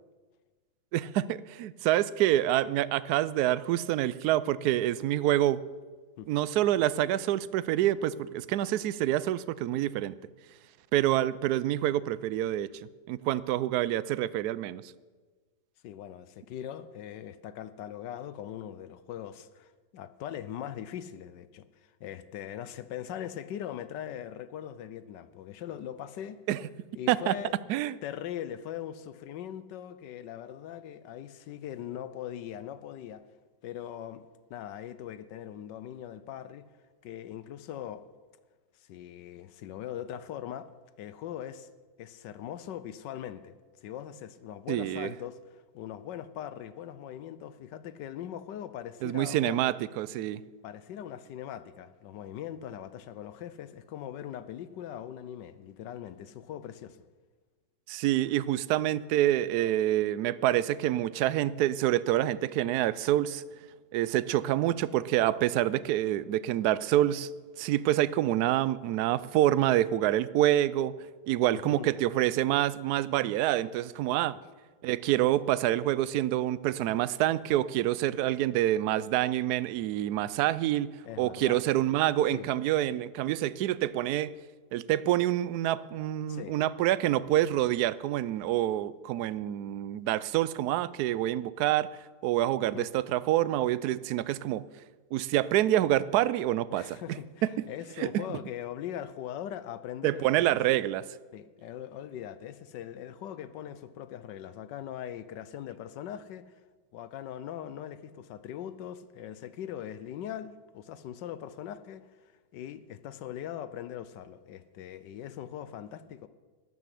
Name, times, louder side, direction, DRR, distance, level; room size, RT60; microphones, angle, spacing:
voice 1, 0.9-5.6 6.3-10.1 10.9-12.7 13.1-14.8 26.5-26.6 27.1-27.3 27.7-28.0 44.7-45.1 49.0-50.4 57.9-63.4 63.9-67.3 67.6-70.9 71.3-74.4 74.8-80.9 81.2-84.3 84.7-91.9 92.2-94.6 95.1-97.2 98.0-98.2 100.0-101.0, right 13 dB, 70° right, 17 dB, 0.9 m, -27 dB
voice 2, 15.8-21.7 22.0-26.4 26.9-27.6 28.0-33.2 33.6-34.2 34.5-36.7 37.0-38.0 38.8-40.7 41.0-41.7 42.0-43.6 43.8-49.6 50.6-57.0 71.5-71.9 74.3-74.4 81.0-81.6 82.3-82.5 86.3-86.6 92.7-92.9 96.7-100.6 101.3-106.6 106.9-112.1 112.5-116.3, left 10 dB, 75° left, 14 dB, 1.3 m, -41 dB
12.5 x 9.8 x 7.7 m, 1.4 s
omnidirectional pair, 2.1 m